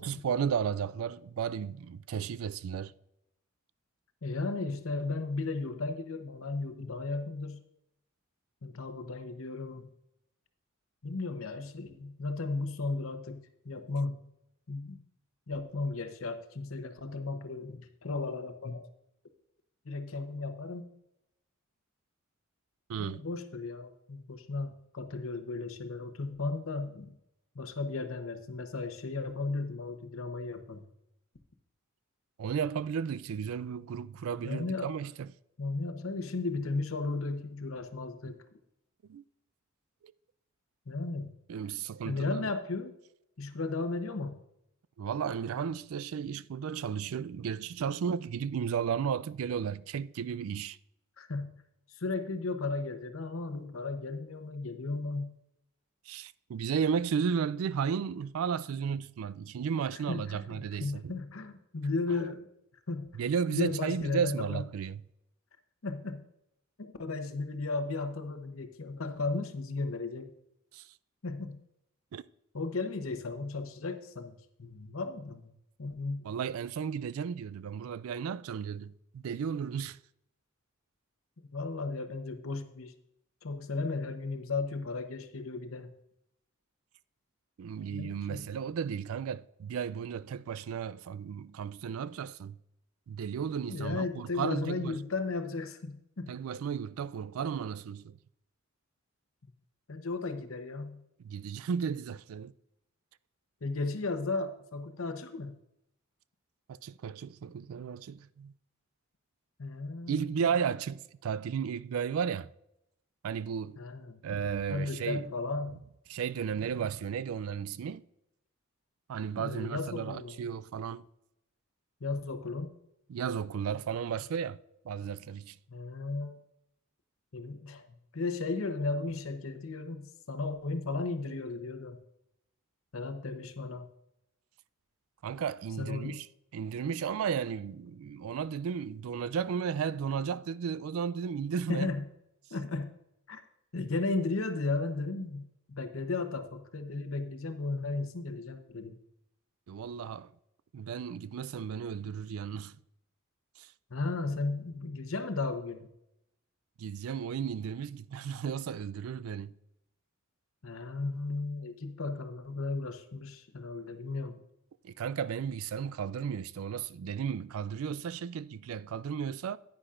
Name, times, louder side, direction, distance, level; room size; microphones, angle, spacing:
voice 1, 0.0-2.9 22.9-23.2 32.4-35.3 39.1-39.2 41.5-42.4 45.0-50.8 56.1-61.0 63.2-65.0 70.7-70.8 72.1-72.2 76.2-80.0 87.6-92.6 93.1-95.0 96.3-98.2 101.2-102.5 106.8-108.5 110.1-112.5 113.2-113.8 114.2-115.3 116.1-118.0 119.1-121.0 123.1-124.6 124.9-125.6 135.2-136.3 136.5-141.9 149.7-150.3 150.7-152.7 153.6-153.7 156.8-159.5 164.8-169.6, right 7 dB, 85° right, 0.3 m, -34 dB
voice 2, 4.2-7.6 8.6-9.9 11.0-14.2 14.7-15.0 15.5-18.8 19.8-20.9 23.0-27.1 27.5-30.8 34.4-34.9 35.6-38.4 40.9-41.3 42.0-42.9 43.4-44.4 51.2-51.6 51.9-55.3 59.9-62.5 62.9-63.1 63.5-64.6 65.8-66.2 66.8-70.3 71.2-71.6 72.5-75.5 75.8-76.3 81.5-82.9 83.4-85.9 87.9-88.4 93.7-96.3 99.9-101.0 103.6-105.5 109.6-110.5 113.8-114.2 114.7-115.8 119.4-120.4 122.0-122.7 125.7-126.4 127.3-132.0 132.9-133.9 135.8-136.2 141.7-142.0 142.5-142.9 143.3-143.4 143.7-149.0 153.9-155.9 160.6-164.4, left 3 dB, 75° left, 0.9 m, -35 dB
9.9 x 9.9 x 2.5 m
head